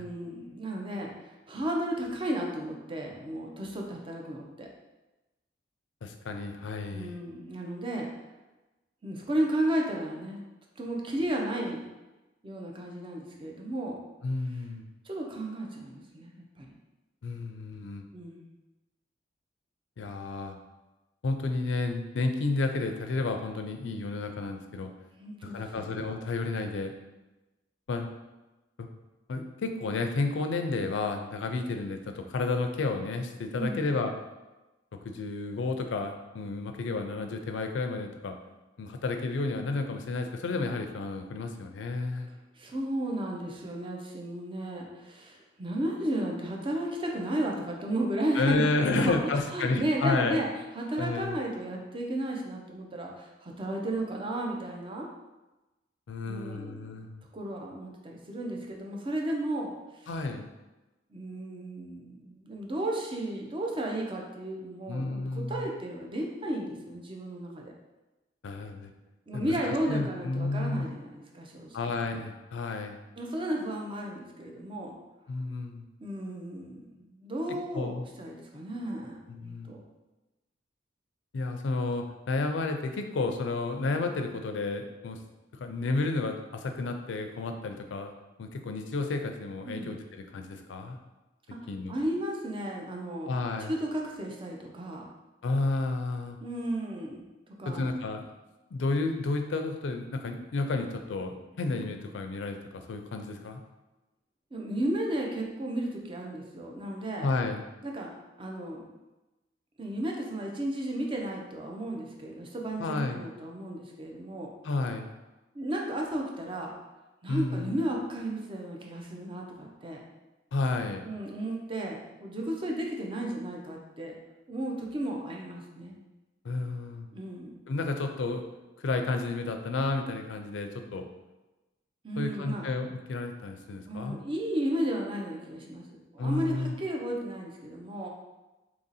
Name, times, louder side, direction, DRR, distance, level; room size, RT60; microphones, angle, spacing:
voice 1, 0.0-4.7 6.9-8.1 9.0-10.4 10.8-11.8 12.4-14.0 15.0-16.7 18.1-18.5 25.2-25.9 33.5-33.9 42.6-50.5 50.7-55.1 56.2-56.9 57.3-59.7 61.1-67.7 69.3-71.8 73.2-75.0 76.0-79.9 89.6-90.0 91.9-93.3 93.7-95.0 96.4-97.2 97.6-97.8 104.5-107.2 107.8-108.1 108.4-108.8 109.8-114.5 115.5-116.7 117.2-120.0 121.0-124.2 124.5-126.0 127.1-127.5 132.0-132.7 133.9-135.9 136.1-138.1, right 1 dB, 30° right, 0 dB, 0.5 m, -34 dB
voice 2, 6.0-7.2 14.2-14.9 17.2-18.0 20.0-20.6 21.2-24.9 25.4-26.9 27.9-28.1 28.8-28.9 29.3-34.1 35.0-38.4 38.8-42.3 48.3-50.4 51.0-51.4 56.1-57.2 60.1-60.5 64.9-65.7 68.4-68.9 69.3-69.6 69.9-70.9 71.7-73.0 75.3-75.8 77.7-78.1 79.3-79.7 81.3-85.2 85.6-88.1 88.4-91.0 91.7-91.9 93.3-93.7 95.4-96.4 97.7-98.3 98.7-103.6 107.2-107.6 112.8-113.2 114.6-115.1 117.3-117.7 120.5-121.0 126.4-127.1 127.7-128.4 128.8-131.1 132.2-134.2 136.2-136.8, left 3 dB, 75° left, 5 dB, 0.4 m, -31 dB
2.9 x 2.7 x 4.0 m, 1.1 s
head